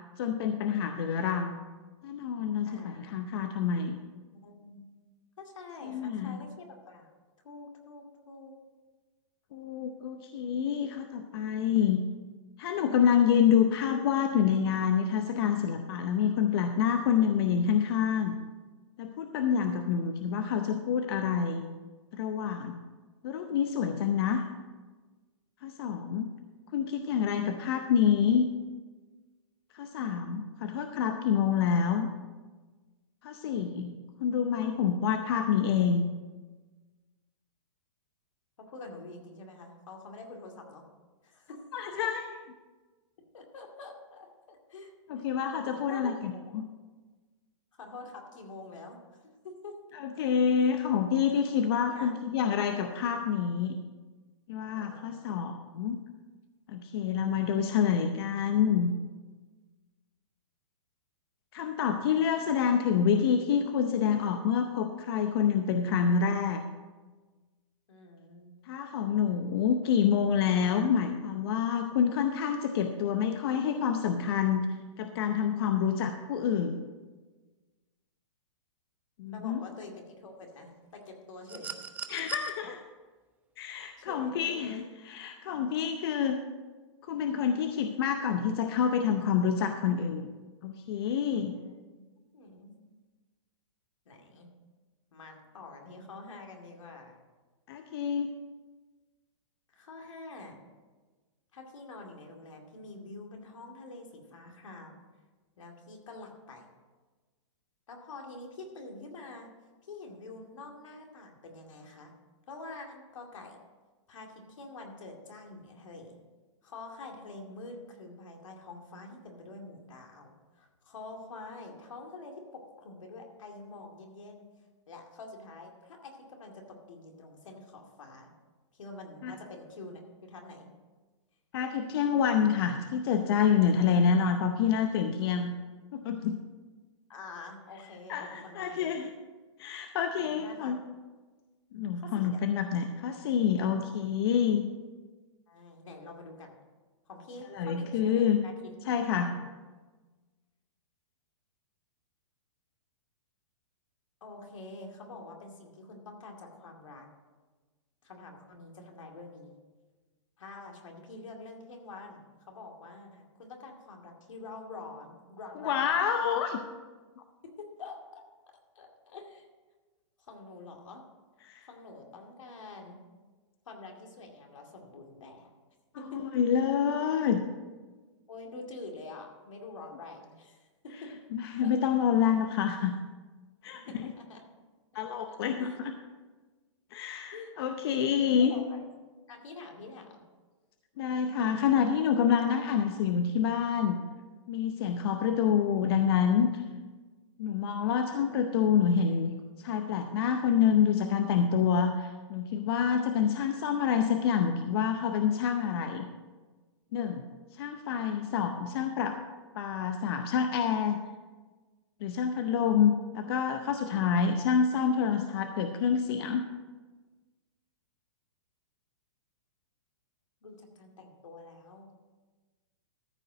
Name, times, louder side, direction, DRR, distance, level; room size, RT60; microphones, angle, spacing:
voice 1, 0.0-1.6 2.0-4.0 5.8-6.4 9.5-12.0 12.6-18.4 19.0-21.7 22.1-22.8 23.2-24.4 25.6-26.3 26.7-28.5 29.7-32.1 33.2-36.1 41.7-42.2 45.1-46.6 49.9-53.8 54.5-56.0 56.7-58.9 61.5-66.6 68.7-74.6 75.0-76.8 79.2-79.6 82.1-82.8 83.6-86.4 87.0-90.3 90.6-91.6 97.7-98.3 129.2-129.3 131.5-135.5 135.9-136.4 138.1-139.1 139.6-140.8 141.7-144.6 147.5-148.4 148.9-149.3 165.6-166.6 171.5-171.7 176.3-177.4 181.3-182.9 183.6-183.8 184.9-186.0 186.9-188.5 191.0-194.0 194.5-196.6 197.4-206.1 206.9-207.3 207.6-209.2 209.5-211.0 212.0-216.4, left 7 dB, 50° left, 6 dB, 0.7 m, -27 dB
voice 2, 2.7-4.8 5.4-7.1 7.4-8.5 38.6-40.8 41.2-41.6 43.3-45.2 45.9-46.7 47.7-49.8 51.8-52.1 54.7-55.4 67.9-68.5 79.3-81.7 84.0-84.9 91.5-92.1 92.3-92.8 94.1-94.5 95.1-97.2 99.7-100.6 101.5-105.0 105.6-106.7 107.9-109.5 109.8-112.1 112.5-113.6 114.1-116.2 116.6-124.4 124.9-128.3 128.7-130.7 137.1-138.9 140.2-140.8 141.9-142.4 145.5-146.5 147.1-149.4 154.2-157.1 158.0-159.6 160.4-165.9 167.6-168.2 168.8-169.5 170.2-171.0 171.7-173.0 173.7-175.5 176.0-176.2 178.3-180.7 181.0-181.1 181.6-181.7 183.9-184.4 185.5-185.8 187.3-187.5 188.0-188.9 189.3-190.2 220.4-221.9, left 3 dB, 80° left, 2 dB, 2.4 m, -46 dB
sound 1, 81.5-82.5 84.0-84.1, right 6 dB, 10° right, 0.5 m, -39 dB
14.0 x 5.3 x 6.3 m, 1.3 s
hypercardioid pair, 150°, 16 cm